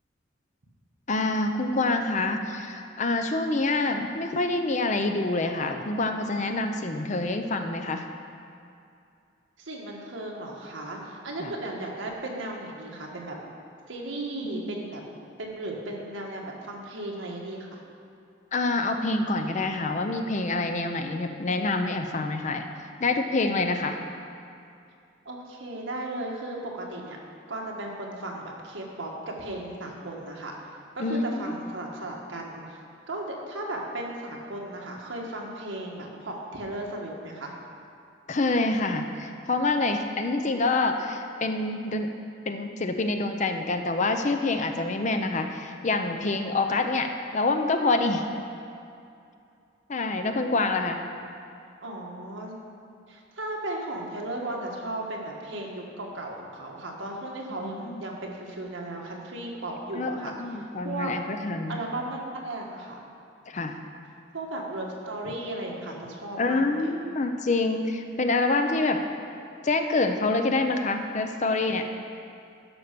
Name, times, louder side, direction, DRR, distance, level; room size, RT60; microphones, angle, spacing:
voice 1, 1.1-8.0 11.4-11.5 14.4-14.8 18.5-22.7 23.0-24.0 31.0-31.4 38.3-42.1 42.5-48.2 49.9-51.0 57.6-58.1 59.9-61.8 63.5-63.8 66.4-69.0 69.6-71.9, left 2 dB, 35° left, 6 dB, 0.6 m, -26 dB
voice 2, 9.6-13.4 13.9-15.0 15.4-17.8 25.2-27.2 27.5-30.5 31.0-32.8 33.1-37.5 51.8-52.6 53.1-60.3 60.8-61.1 61.7-63.0 64.3-66.9, right 1 dB, 75° right, -1 dB, 1.5 m, -35 dB
11.0 x 5.6 x 6.7 m, 2.5 s
head